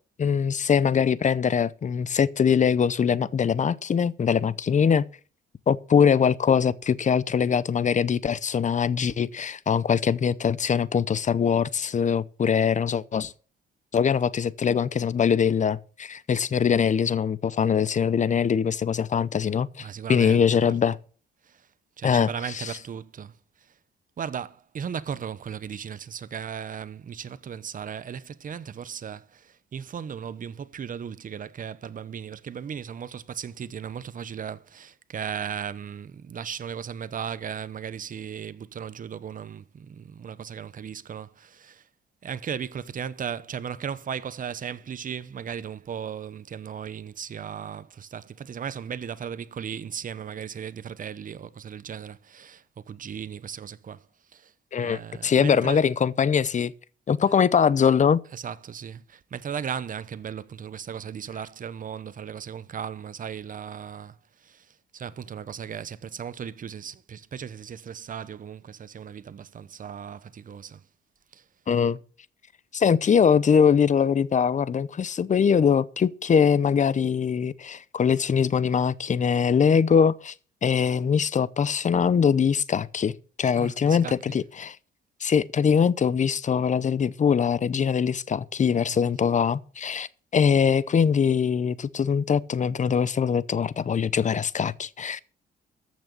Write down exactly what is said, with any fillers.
Mhmm, se magari prendere un set di Lego sulle ma delle macchine, delle macchinine, oppure qualcosa più che altro legato magari a dei personaggi, a un qualche ambientazione appunto Star Wars, oppure non so, so che hanno fatto i set Lego anche se non sbaglio del del Signore degli Anelli, sono un po' fan del Signore degli Anelli, di queste cose fantasy, no, Ma quindi mi sicuramente, piacerebbe cioè c'è eh, veramente per tutto. Guarda, io sono d'accordo con quello che dici, nel senso che eh, mi ci hai fatto pensare, ed effettivamente forse in fondo è un hobby un po' più da adulti che, da- che per bambini, perché i bambini sono molto spazientiti, non è molto facile che mm, lasciano le cose a metà, che magari si buttano giù dopo una, una cosa che non capiscono. E anche io da piccolo effettivamente, cioè a meno che non fai cose semplici, magari dopo un po' ti annoi, inizi a frustrarti. Infatti semmai sono belli da fare da piccoli insieme, magari se di fratelli o cose del genere, o cugini, queste cose qua. mhmm, Eh, sì è vero, magari in mentre, compagnia sì, è un po' come i puzzle, no? esatto, sì. Mentre da grande è anche bello appunto per questa cosa di isolarti dal mondo, fare le cose con calma, sai, la... Sai, appunto è una cosa che si apprezza molto di più, se- specie se si è stressati o comunque se si ha una vita abbastanza faticosa. Mh. Senti, io ti devo dire la verità, guarda, in questo periodo più che magari collezionismo di macchine Lego, eh, mi sto appassionando di scacchi. Cioè, Ah, gli ultimamente scacchi. prati- sì, praticamente ho visto la serie T V, La Regina degli Scacchi, verso tempo fa, e quindi tutto d'un tratto mi è venuta questa cosa, ho detto, guarda, voglio giocare a scacchi.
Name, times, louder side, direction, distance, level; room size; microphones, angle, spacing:
voice 1, 0.2-5.1 5.7-13.3 13.9-21.0 22.0-22.3 22.6-22.7 54.7-56.7 57.1-58.2 71.7-72.0 72.7-80.3 80.6-83.1 83.4-84.8 85.2-95.2, left 7 dB, 40° left, 0.7 m, -22 dB
voice 2, 19.8-20.8 21.4-21.7 22.0-23.8 24.2-41.9 42.2-55.9 57.3-57.4 58.3-70.9 71.3-71.5 83.5-84.4 88.9-89.3, right 7 dB, 40° right, 0.9 m, -36 dB
14.0 x 6.2 x 6.7 m
cardioid pair, 90°, 20 cm